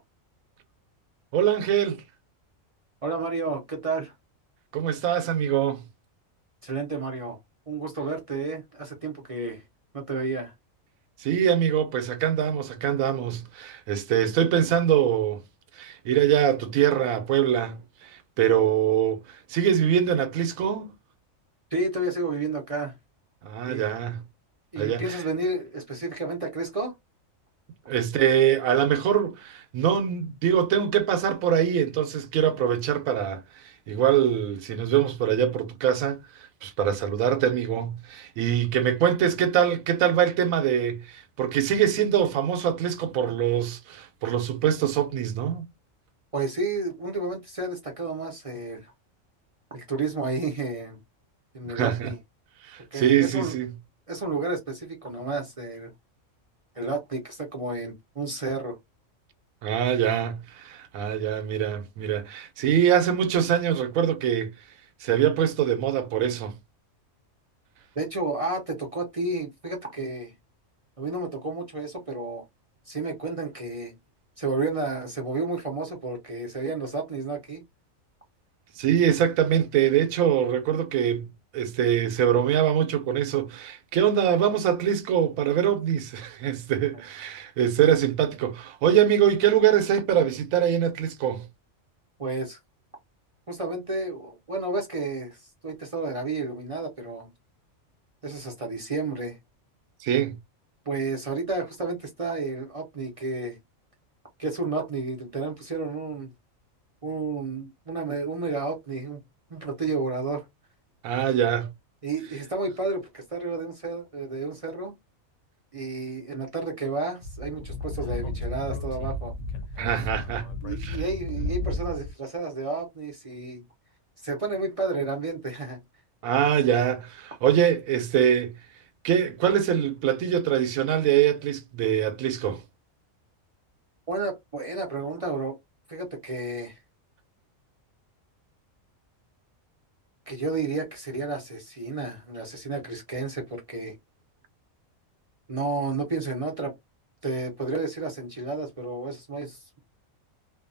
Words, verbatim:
Hola Ángel, Hola Mario, ¿qué tal? ¿cómo estás, amigo? Excelente Mario, un gusto verte, ¿eh? Hace tiempo que no te veía. Sí, amigo, pues acá andamos, acá andamos. Este, estoy pensando ir allá a tu tierra, a Puebla, pero ¿sigues viviendo en Atlisco? Sí, todavía sigo viviendo acá. Ah, ¿Y, ya, y allá. piensas venir específicamente a Cresco? Este, a lo mejor no, digo, tengo que pasar por ahí, entonces quiero aprovechar para, igual, si nos vemos por allá por tu casa, pues para saludarte, amigo, y que me cuentes qué tal, qué tal va el tema de, porque sigue siendo famoso Atlesco por los, por los supuestos ovnis, ¿no? Pues sí, últimamente se ha destacado más eh, el turismo ahí eh, en el OVNI, porque Sí, es sí, un, sí. es un lugar específico nomás, eh, el OVNI que está como en un cerro. Ah, ya, ah, ya, mira, mira. Sí, hace muchos años recuerdo que se había puesto de moda por eso. De hecho, ah, te tocó a ti, fíjate que a mí no me tocó mucho eso, pero sí me cuentan que se volvió una, se volvió muy famoso porque se veían los ovnis, ¿no? Aquí. Sí, exactamente. De hecho, recuerdo que este se bromeaba mucho con eso. ¿Qué onda? Vamos a Atlisco para ver ovnis. Este, este era simpático. Oye, amigo, ¿y qué lugares hay para visitar ahí en Atlisco? Pues justamente, bueno, ves que ahorita está la vía iluminada, pero eso es hasta diciembre. Sí. Pues ahorita justamente está el ovni, que, que es un ovni, también pusieron un, un, una me- un mega ovni, un, un platillo volador. Ah, ya. Y, y está muy padre porque está arriba de un cerro, de un cerro. Y en la tarde que vas, hay muchos puestos de micheladas todo abajo. Y, y hay, y hay personas disfrazadas de ovnis y se pone muy padre el ambiente. Ah, ya. Oye, este, ¿qué, cuál es el platillo tradicional de ahí Atlis- de Atlisco? Buena, buena pregunta, bro. Fíjate que, que yo diría que sería la asesina, la asesina crisquense, porque no, no pienso en otra. Te podría decir las enchiladas, pero eso es más,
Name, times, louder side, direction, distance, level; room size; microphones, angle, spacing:
voice 1, 1.3-2.0 4.7-5.8 11.2-15.4 15.7-20.9 23.4-24.2 24.8-25.2 27.9-36.2 36.6-45.7 51.7-52.1 52.6-53.7 59.6-64.5 65.0-66.6 78.8-91.5 100.0-100.4 111.0-111.7 119.8-120.5 120.8-121.0 126.2-128.6 129.0-132.6, right 9 dB, 90° right, 1.0 m, -23 dB
voice 2, 3.0-4.1 6.6-7.4 7.7-9.6 9.9-10.5 21.7-22.9 23.7-23.9 24.7-26.9 46.3-48.9 49.7-51.0 51.5-52.2 52.9-53.5 54.1-55.9 56.7-58.8 68.0-70.3 71.0-72.4 72.9-73.9 74.4-77.6 92.2-92.6 93.5-97.3 98.2-99.4 100.9-103.6 104.4-106.3 107.0-109.2 109.5-110.5 112.0-114.9 115.7-119.3 120.6-123.6 124.2-125.8 134.1-135.6 135.9-136.8 140.3-144.0 145.5-146.7 147.2-149.8, right 3 dB, 40° right, 0.5 m, -31 dB
Speech / Wind, 117.2-122.1, left 1 dB, 70° left, 0.8 m, -33 dB
2.6 x 2.2 x 2.5 m
omnidirectional pair, 1.4 m